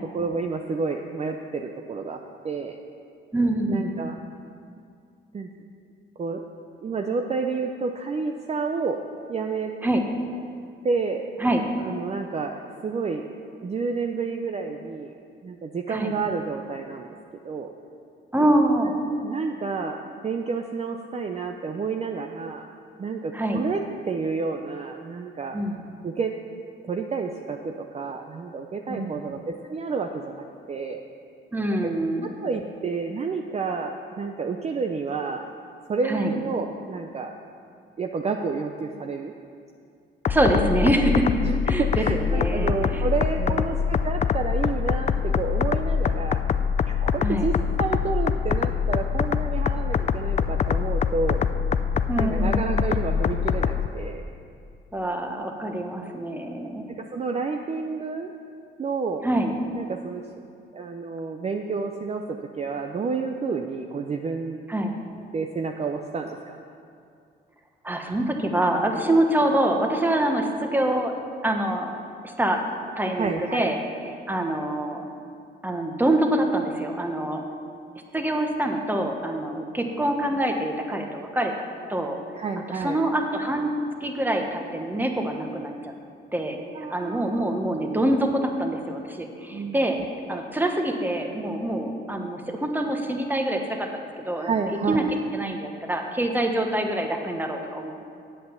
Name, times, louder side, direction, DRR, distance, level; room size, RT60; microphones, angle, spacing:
voice 1, 0.1-2.8 3.7-4.2 5.3-5.5 6.2-6.4 6.8-9.0 9.3-9.7 10.8-11.2 11.8-13.2 13.6-15.1 15.4-17.1 17.4-17.7 19.2-22.7 23.0-25.6 26.0-26.3 26.9-31.0 31.7-31.9 32.2-35.5 35.9-37.3 38.0-39.3 41.4-46.5 46.9-51.4 52.2-54.2 57.0-58.3 58.8-59.3 59.7-60.2 60.7-64.6 65.3-66.6 73.1-73.7 82.4-83.0 86.7-87.6 89.5-89.8 94.4-95.1, right 4 dB, 35° right, 3 dB, 0.6 m, -30 dB
voice 2, 3.3-4.1 9.8-10.0 11.4-11.6 15.9-16.1 18.3-18.9 23.3-23.6 25.5-25.8 28.9-29.3 31.5-32.3 36.0-36.3 40.3-41.3 41.6-43.0 43.4-43.6 47.2-47.5 52.1-52.9 54.9-56.9 59.2-59.5 64.7-64.9 67.8-71.1 71.4-71.9 72.2-72.6 73.0-73.8 74.3-75.0 75.6-77.4 78.1-82.2 82.8-83.7 84.0-85.9 86.3-90.0 90.3-94.5 94.9-95.0 95.3-98.0, right 1 dB, 10° right, 3 dB, 1.2 m, -25 dB
sound 1, 40.2-53.9, left 7 dB, 35° left, 0.4 m, -24 dB
8.4 x 7.8 x 6.9 m, 2.4 s
cardioid pair, 90°, 20 cm